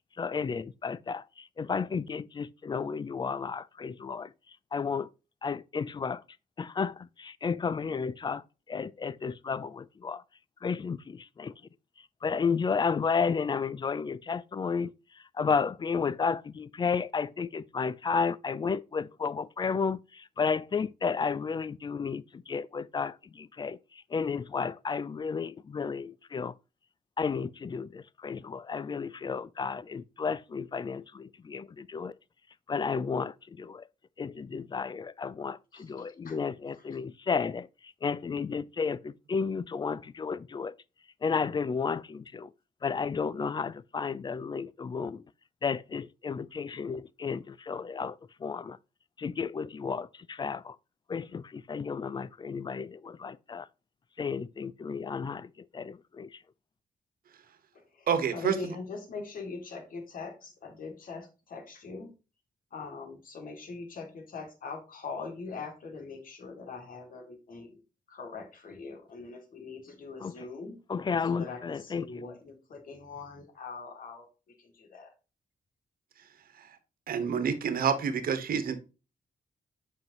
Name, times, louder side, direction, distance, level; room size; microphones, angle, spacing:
voice 1, 0.2-4.3 4.7-5.1 5.4-6.2 6.6-8.4 8.7-10.2 10.6-11.5 12.2-14.9 15.4-26.5 27.2-32.1 32.7-33.8 34.2-37.7 38.0-40.7 41.2-42.5 42.8-45.2 45.6-48.2 48.4-48.8 49.2-50.8 51.1-53.7 54.2-56.4 70.2-70.3 70.9-72.2, left 5 dB, 30° left, 0.4 m, -32 dB
voice 2, 35.7-36.4 57.7-62.1 62.7-67.8 68.1-70.8 71.2-74.3 74.6-75.1, left 4 dB, 65° left, 2.5 m, -42 dB
voice 3, 58.1-58.5 77.1-78.7, right 7 dB, 75° right, 1.3 m, -28 dB
7.9 x 5.6 x 3.0 m
cardioid pair, 105°, 15 cm